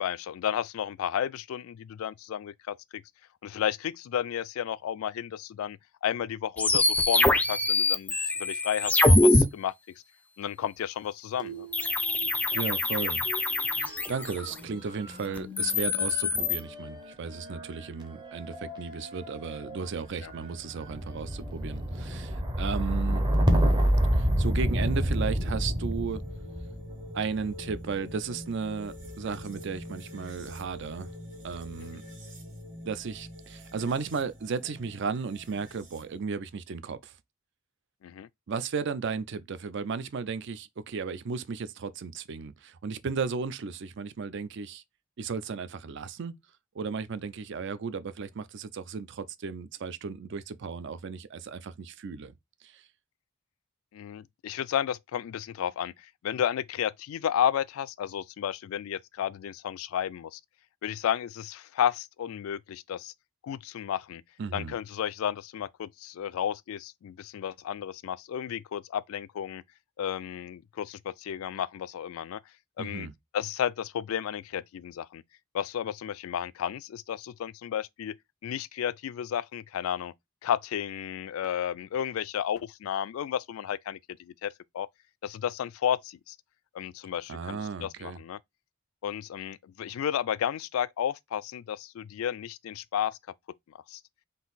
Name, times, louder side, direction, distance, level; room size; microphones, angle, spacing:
voice 1, 0.0-3.0 3.4-9.7 10.4-11.7 20.2-20.3 38.0-38.3 53.9-55.9 56.2-60.4 60.8-63.1 63.4-64.2 64.5-69.6 70.0-72.4 72.8-73.1 73.3-75.2 75.5-80.1 80.4-84.9 85.2-86.4 86.7-88.4 89.0-93.2 93.9-94.0, left 9 dB, 80° left, 0.3 m, -32 dB
sound 1, 6.6-9.4 11.7-14.5 15.4-16.6, left 2 dB, 5° left, 0.4 m, -24 dB
sound 2, 11.4-12.7 13.0-28.0 28.8-29.4, equal, 20° right, 0.7 m, -30 dB
voice 2, 12.5-13.2 13.8-23.2 24.1-26.2 27.1-31.1 31.4-32.0 32.8-37.2 38.5-44.8 45.2-46.3 46.7-52.3 52.6-52.9 64.4-64.7 72.8-73.1 87.3-88.2, right 5 dB, 60° right, 0.4 m, -35 dB
sound 3, 23.9-36.2, left 1 dB, 35° right, 1.6 m, -45 dB
3.9 x 2.6 x 3.9 m
head